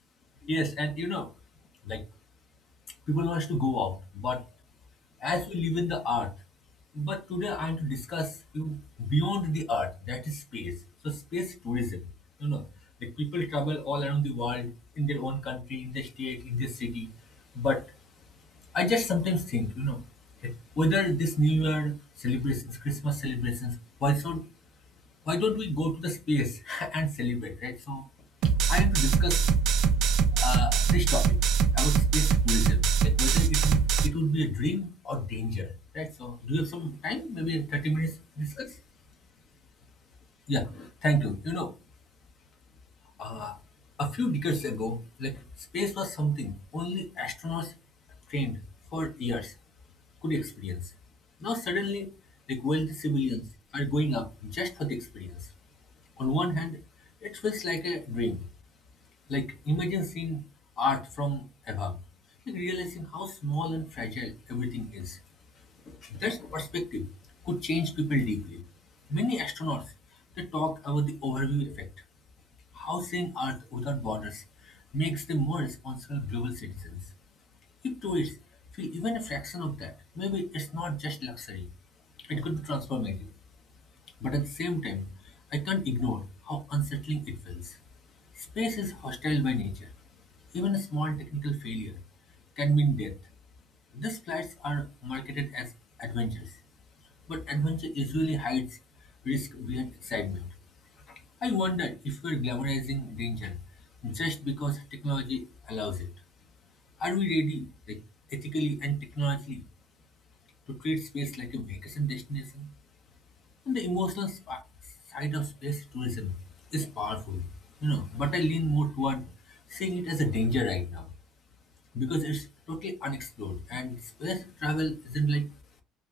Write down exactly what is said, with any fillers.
Yes, and you know, like people wants to go out, but as we live in the earth, but today I want to discuss you beyond the earth, that is space. So space tourism, you know, like people travel all around the world in their own country, in their state, in their city, but I just sometimes think, you know, whether this New Year celebrations, Christmas celebrations, why should why don't we go to the space and celebrate, right? So I have to discuss uh, this topic about space tourism, like whether it, it would be a dream or danger, right? So do you have some time, maybe thirty minutes to discuss? Yeah, thank you. You know, uh, a few decades ago, like space was something only astronauts trained for years could experience. Now suddenly, like wealthy civilians are going up just for the experience. On one hand, it feels like a dream. Like imagine seeing Earth from above, like realizing how small and fragile everything is. That perspective could change people deeply. Many astronauts they talk about the overview effect, how seeing Earth without borders makes them more responsible global citizens. If tourists feel even a fraction of that, maybe it's not just luxury, it could be transformative. But at the same time, I can't ignore how unsettling it feels. Space is hostile by nature. Even a small technical failure can mean death. These flights are marketed as adventures, but adventure usually hides risk behind excitement. I wonder if we're glamorizing danger just because technology allows it. Are we ready, like ethically and technologically, to treat space like a vacation destination? And the emotional spa- side of space tourism is powerful, you know, but I lean more toward seeing it as a danger right now because it's totally unexplored and space travel isn't like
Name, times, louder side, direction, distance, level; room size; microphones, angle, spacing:
voice 1, 0.4-1.3 1.8-2.0 3.1-4.5 5.2-6.3 6.9-12.1 12.4-12.7 13.0-17.1 17.5-18.0 18.7-20.0 20.4-24.4 25.2-28.0 28.7-29.5 30.3-31.4 31.7-38.7 40.5-41.7 43.2-43.6 44.0-47.7 48.3-48.6 48.9-49.6 50.2-50.9 51.4-52.1 52.5-53.4 53.7-55.5 56.2-56.8 57.2-58.5 59.3-60.4 60.8-62.0 62.5-65.2 66.0-67.1 67.4-68.6 69.1-71.9 72.7-77.1 77.8-78.4 78.8-81.7 82.2-83.3 84.2-87.8 88.3-89.9 90.5-92.0 92.6-93.1 93.9-95.7 96.0-96.6 97.3-98.8 99.2-100.5 101.1-103.6 104.0-106.1 107.0-108.0 108.3-109.6 110.7-112.7 113.7-114.6 115.1-116.4 116.7-117.5 117.8-121.1 121.9-125.5, left 1 dB, 45° left, 0.7 m, -31 dB
sound 1, 28.4-34.1, right 6 dB, 65° right, 0.3 m, -23 dB
2.6 x 2.1 x 3.4 m
cardioid pair, 125°, 0 cm